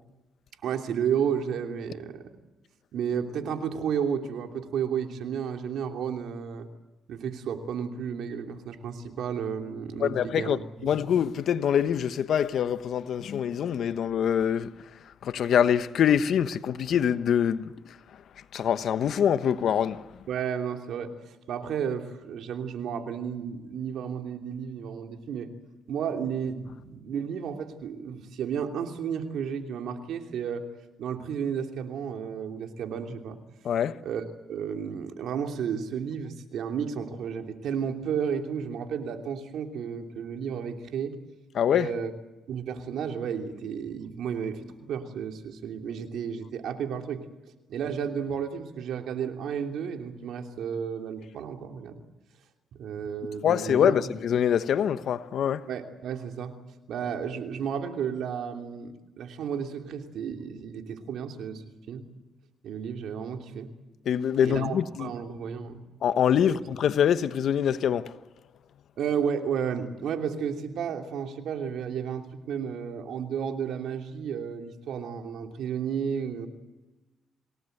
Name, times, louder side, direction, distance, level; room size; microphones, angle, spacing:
voice 1, 0.6-2.3 2.9-6.7 7.1-11.0 20.3-21.1 21.5-25.5 25.9-30.6 31.0-33.4 34.0-41.1 41.7-42.1 42.5-47.2 47.7-52.0 52.7-54.0 55.7-56.5 56.9-61.6 61.9-62.0 62.6-63.7 64.4-65.8 69.0-76.5, right 7 dB, 75° right, 2.9 m, -32 dB
voice 2, 10.0-14.7 15.2-17.7 18.5-20.0 33.6-34.0 41.5-41.9 53.4-55.7 64.1-65.1 66.0-68.1, left 8 dB, 65° left, 1.1 m, -24 dB
28.0 x 18.0 x 8.0 m
cardioid pair, 90°, 0 cm